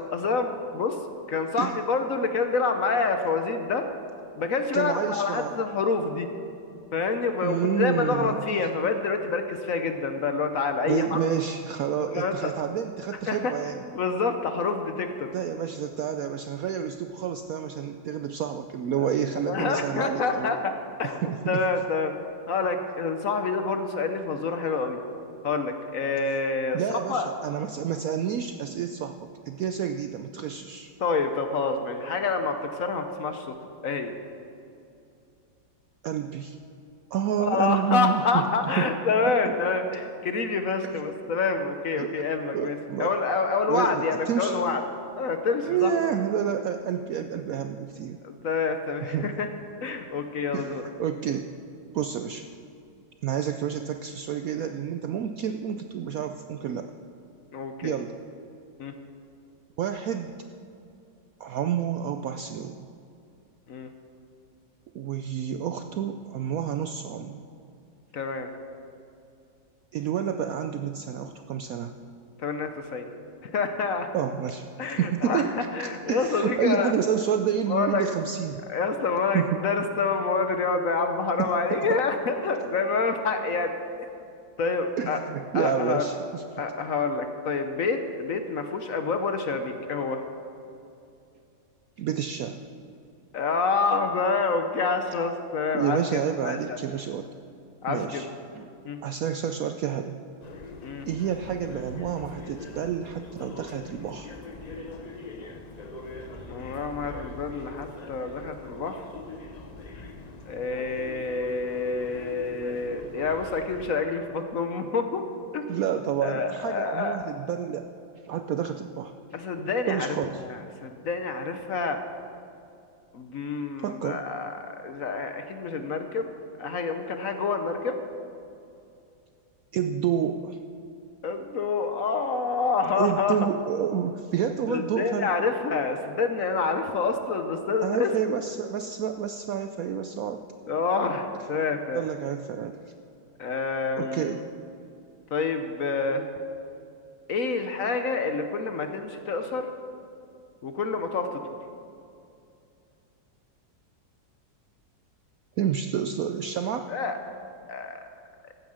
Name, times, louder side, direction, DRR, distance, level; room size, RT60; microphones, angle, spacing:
voice 1, 0.1-1.0 1.3-3.8 4.4-6.3 6.9-11.2 12.1-12.5 13.3-13.5 13.9-15.3 19.0-19.1 19.5-20.7 21.0-22.1 22.5-25.0 25.4-27.3 31.0-33.5 33.8-34.2 37.4-44.8 45.2-45.9 48.2-49.5 49.8-50.8 57.5-58.0 58.8-58.9 63.7-63.9 68.1-68.5 72.4-73.1 73.4-74.1 74.8-76.9 77.7-78.1 78.7-84.1 84.6-85.2 85.5-86.0 86.6-90.2 93.3-96.8 97.8-98.3 98.8-99.0 100.8-101.1 106.5-109.1 110.5-115.3 115.5-115.6 116.2-117.2 119.3-122.0 123.1-126.3 126.6-128.0 131.2-133.4 134.7-138.1 140.7-142.0 143.4-144.4 145.3-146.3 147.3-149.7 150.6-151.3 156.9-157.2 157.7-158.0, left 4 dB, 55° left, 7 dB, 1.1 m, -27 dB
voice 2, 4.7-5.6 7.4-8.4 10.9-13.8 15.3-20.5 21.2-21.6 26.7-30.9 36.0-36.6 37.1-38.5 38.8-38.9 39.3-39.7 42.0-42.2 42.5-43.1 43.7-44.6 45.6-48.2 49.0-49.3 50.5-51.5 51.9-52.5 53.2-56.9 57.8-58.2 59.8-60.3 61.4-62.9 64.9-67.4 69.9-71.9 74.1-78.6 79.3-79.6 81.4-82.0 85.0-86.6 92.0-92.6 95.7-97.3 97.9-98.3 98.5-98.7 99.0-100.2 101.1-104.3 115.7-117.9 118.2-119.1 119.9-120.4 123.8-124.2 129.7-130.6 133.0-135.3 137.8-140.4 141.9-142.8 144.0-144.4 155.6-156.9, right 9 dB, 75° right, 8 dB, 0.8 m, -29 dB
sound 1, 100.4-113.9, left 3 dB, 40° left, 0.5 m, -42 dB
15.0 x 9.1 x 6.4 m, 2.5 s
omnidirectional pair, 2.0 m